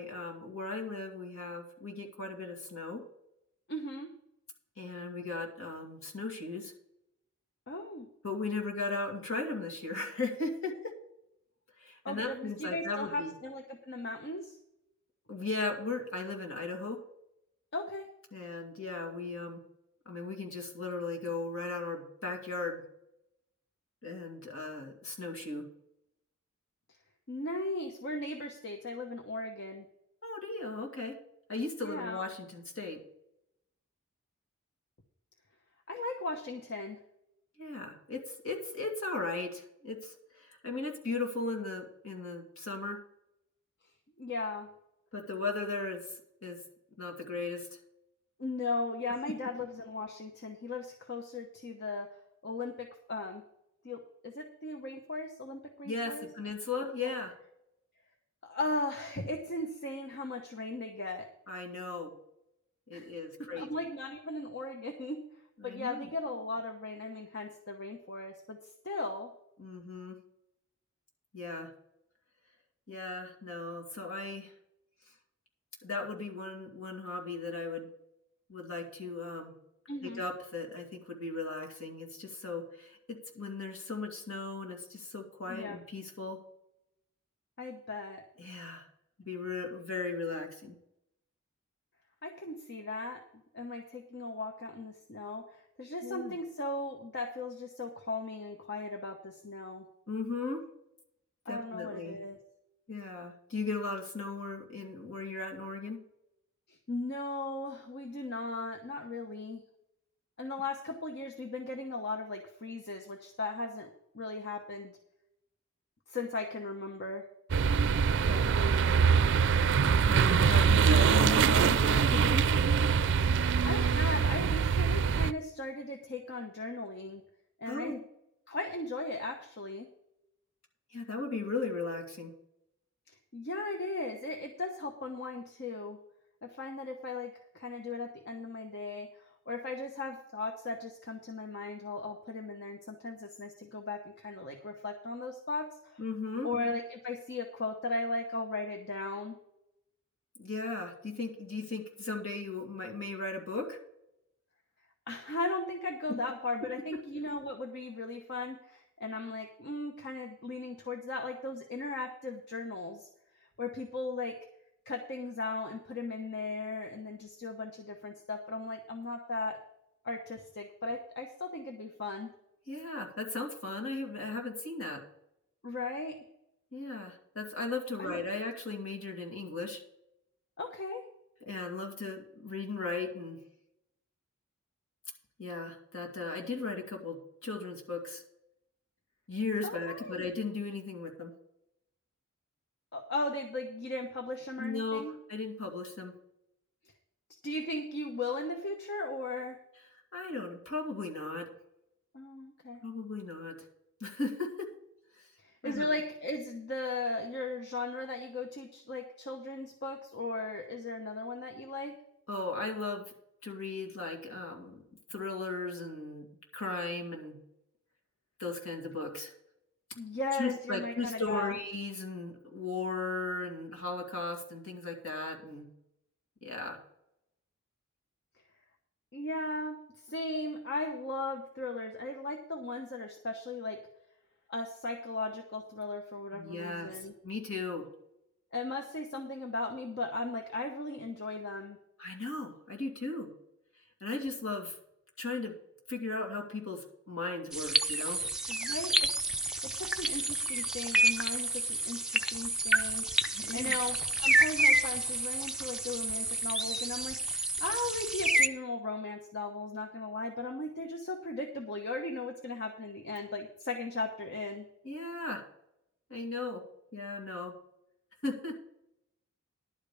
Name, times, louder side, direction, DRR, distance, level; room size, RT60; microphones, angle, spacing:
voice 1, 0.0-3.0 4.8-6.7 8.2-10.9 11.8-13.3 15.3-17.0 18.3-19.6 20.1-22.8 24.0-25.6 30.2-31.2 31.5-33.0 37.6-43.0 45.1-46.1 46.4-46.6 47.0-47.7 55.8-57.3 61.5-62.1 62.9-63.7 65.6-66.1 69.6-70.2 71.3-71.7 72.9-74.5 75.8-77.9 78.5-79.5 80.0-86.4 88.4-88.9 89.2-90.7 96.0-96.3 100.1-100.6 101.5-102.2 102.9-106.0 118.1-118.5 120.1-122.5 127.7-128.0 130.9-132.3 146.0-146.5 150.4-153.8 172.7-175.0 176.7-179.8 181.5-183.4 185.4-188.2 189.3-191.3 194.6-195.0 195.3-196.1 200.1-201.5 202.8-203.6 204.0-204.7 205.2-205.3 205.6-205.9 212.3-213.1 213.4-214.8 215.1-216.3 216.5-217.4 218.4-219.3 220.4-225.7 226.4-226.8 230.3-230.4 236.3-237.9 242.0-243.3 244.0-244.8 245.2-245.5 245.9-248.2 253.3-253.8 264.8-265.4 266.1-266.6 266.9-267.5 268.2-268.6, left 3 dB, 70° left, 1 dB, 2.5 m, -37 dB
voice 2, 3.7-4.1 7.7-8.1 12.0-14.6 17.7-18.1 27.3-29.9 31.8-32.2 35.9-37.0 44.2-44.7 48.4-52.1 52.4-53.4 53.8-56.3 58.4-61.3 62.9-63.1 63.4-65.2 65.6-69.3 79.9-80.2 85.5-85.8 87.6-88.2 92.2-93.2 93.5-99.8 101.5-102.4 106.7-109.6 110.4-115.0 116.1-117.3 123.6-127.2 127.6-127.9 128.5-129.9 133.1-136.0 136.4-146.0 146.4-149.4 155.1-163.1 163.4-164.4 164.9-169.6 170.0-172.3 175.6-176.2 178.0-178.2 180.6-181.0 189.6-190.2 192.9-195.1 197.4-199.6 202.1-202.8 205.4-212.0 220.0-221.6 229.1-229.8 230.1-233.8 234.5-237.1 238.5-241.8 248.5-249.5 249.7-264.7, left 2 dB, 55° left, 3 dB, 1.0 m, -37 dB
sound 1, 117.5-125.3, right 6 dB, 60° right, 0.4 m, -24 dB
sound 2, 247.5-258.5, right 1 dB, 5° right, 0.5 m, -29 dB
11.0 x 5.1 x 8.2 m, 0.77 s
head